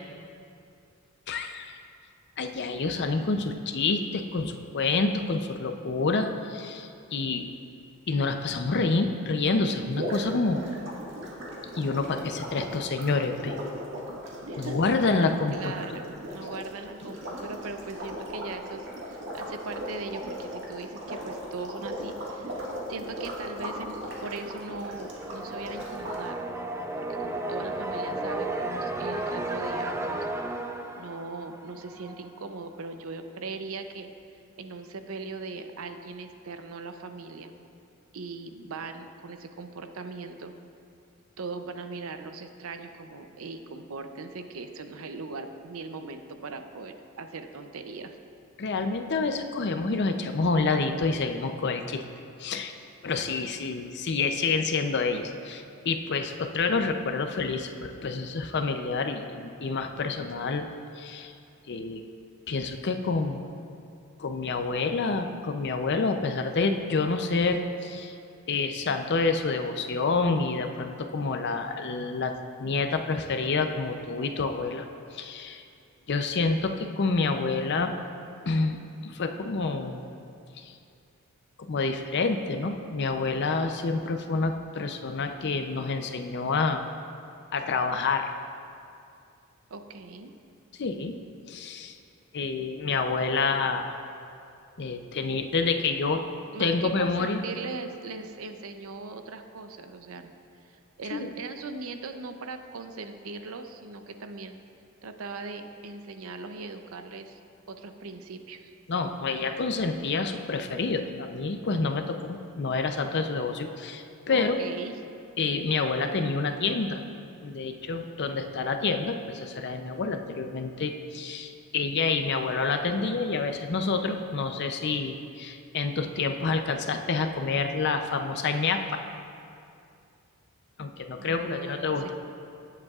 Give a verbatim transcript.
Allá ellos salen con sus chistes, con sus cuentos, con sus locuras y, y nos las pasamos reí, riéndose, una cosa como... Y uno, ¿para qué se trae estos señores? Pero no guardan la compostura. No guardan la compostura, pero pues siento que ya eso hace parte de ello, porque si tú dices que pues todos son así, siento que tal vez por eso no, no se hubiera incomodado, porque como toda la familia sabe cómo es el trato de ambos, no, no se siente incómodo, pero yo creería que en un sepelio de alguien externo a la familia y van con ese comportamiento, todos van a mirarlos extraños como, hey, compórtense, que esto no es el lugar ni el momento para poder hacer tonterías. Realmente a veces cogemos y nos echamos a un ladito y seguimos con el chiste. Pero sí, sí, sí, siguen siendo ellos. Y pues otro de los recuerdos felices, pues eso es familiar y, y más personal. Eh, pienso que con, con mi abuela, con mi abuelo, a pesar de yo no sé... Eh, santo de su devoción y de pronto como la, la nieta preferida como tú y tu abuela, yo siento que con mi abuela fue como como diferente, ¿no? Mi abuela siempre fue una persona que nos enseñó a, a trabajar. Ok. Sí. Eh, mi abuela eh, tenía, desde que yo tengo memoria... Eran, eran sus nietos no para consentirlos, sino que también trataba de enseñarlos y educarles otros principios. No, ella consentía a sus preferidos. A mí pues no me tocó, no era santo de su devoción. Pero okay. eh, mi abuela tenía una tienda. De hecho, donde está la tienda, pues esa era de mi abuela. Anteriormente ella y mi abuelo la atendían y a veces nosotros, no sé si en tus tiempos alcanzaste a comer la famosa ñapa. Aunque no creo que a ti no te guste.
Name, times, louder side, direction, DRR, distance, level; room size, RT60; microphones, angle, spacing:
voice 1, 1.3-1.7 2.4-7.5 8.1-10.6 11.7-13.5 14.6-15.7 48.6-52.0 52.4-52.7 53.0-60.7 61.0-61.3 61.7-62.0 62.5-63.4 64.2-68.1 68.5-72.3 72.6-74.8 75.1-75.6 76.1-77.9 78.5-80.0 80.6-80.7 81.6-86.8 87.5-88.3 90.8-91.2 91.5-91.9 92.3-93.9 94.8-96.2 96.6-97.4 101.1-101.3 108.9-114.6 115.4-117.0 117.4-129.0 130.8-132.1, left 4 dB, 50° left, 6 dB, 0.5 m, -28 dB
sound 1, 9.9-26.2, equal, 55° right, 1.7 m, -38 dB
voice 2, 14.5-15.2 15.5-22.6 22.9-26.4 27.0-30.3 31.0-37.5 38.1-40.5 41.4-48.2 89.7-90.3 96.5-100.3 100.6-104.6 105.0-107.4 107.7-108.7 114.3-114.9 131.2-132.1, right 3 dB, 70° right, 7 dB, 0.6 m, -39 dB
sound 2, 24.5-32.3, right 2 dB, 15° right, 0.4 m, -34 dB
17.0 x 7.9 x 2.4 m, 2.5 s
head